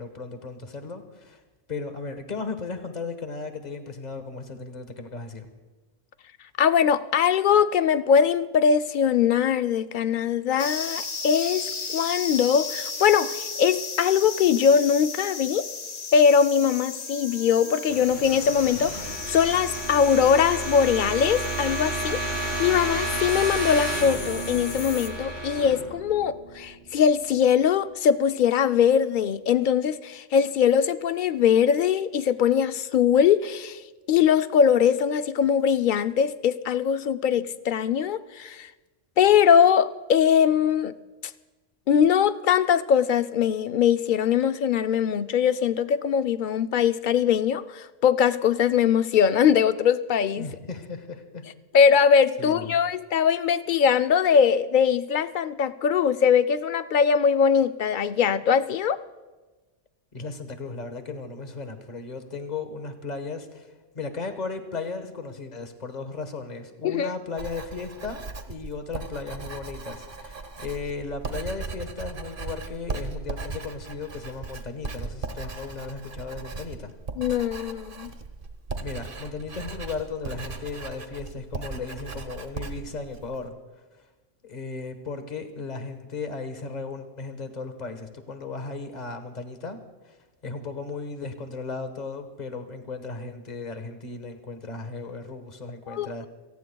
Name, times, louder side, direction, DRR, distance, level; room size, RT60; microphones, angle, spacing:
voice 1, 0.0-1.4 1.7-5.5 50.4-51.4 52.4-52.7 60.1-68.2 68.5-76.9 78.8-83.5 83.9-84.0 84.4-89.8 90.0-90.2 90.4-96.3, left 4 dB, 40° left, 7 dB, 1.4 m, -36 dB
voice 2, 6.6-15.6 16.1-22.2 22.6-33.8 34.1-38.7 39.2-40.9 41.9-50.5 51.7-59.0 66.8-67.1 77.2-78.1 95.9-96.1, left 7 dB, 55° left, 11 dB, 0.6 m, -21 dB
sound 1, 10.6-25.1, left 4 dB, 85° left, 1.7 m, -35 dB
sound 2, 17.1-26.9, right 2 dB, 70° right, 2.5 m, -32 dB
Writing, 67.4-83.5, right 4 dB, 50° right, 1.2 m, -37 dB
27.5 x 18.5 x 2.3 m, 1.2 s
omnidirectional pair, 1.1 m